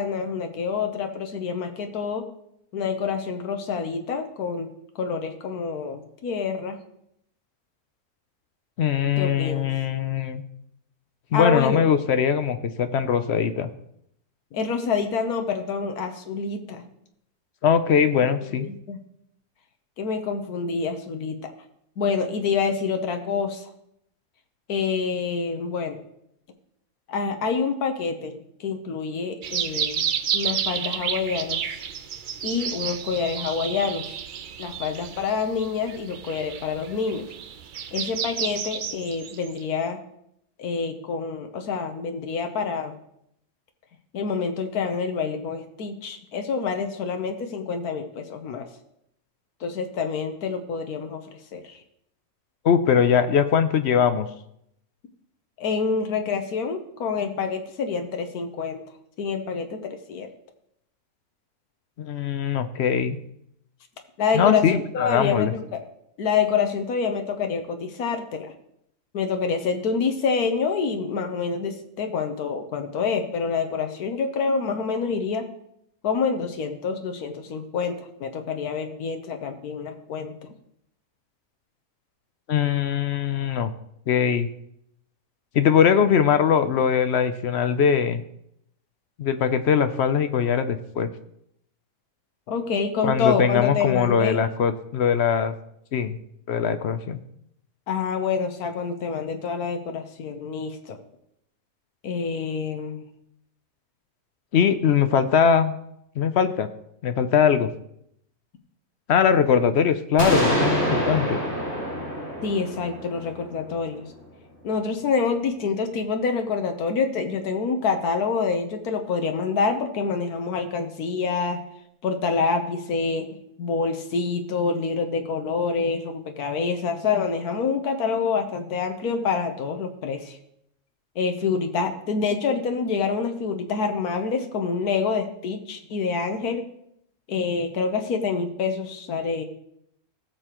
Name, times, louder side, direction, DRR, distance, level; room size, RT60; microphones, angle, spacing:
voice 1, 0.0-2.2 2.7-4.7 5.0-6.8 9.2-9.7 11.3-11.8 14.5-16.8 18.5-19.0 20.0-21.5 22.0-23.6 24.7-26.0 27.1-28.3 28.6-30.1 30.3-31.6 32.4-34.2 34.6-37.2 37.9-40.0 40.6-42.9 44.1-48.7 49.6-51.8 55.6-58.8 59.2-60.3 64.2-64.6 64.9-65.8 66.2-68.5 69.1-75.4 76.0-80.3 92.5-94.4 97.9-101.0 102.0-103.1 112.4-114.0 114.6-121.6 122.0-130.4 131.2-136.6 137.3-139.4, left 5 dB, 90° left, 5 dB, 1.5 m, -27 dB
voice 2, 8.8-10.4 11.3-13.7 17.6-18.7 52.6-54.3 62.0-63.2 64.3-65.5 82.5-83.7 84.1-84.5 85.5-88.2 89.2-91.1 93.0-95.5 95.9-96.2 96.5-97.2 104.5-105.7 106.2-106.7 107.0-107.7 109.1-111.4, left 7 dB, 60° left, 10 dB, 0.7 m, -21 dB
sound 1, 29.4-39.6, right 8 dB, 85° right, 0.4 m, -31 dB
sound 2, 110.2-114.0, equal, 40° left, 4.9 m, -26 dB
17.5 x 6.8 x 3.0 m, 0.75 s
omnidirectional pair, 1.5 m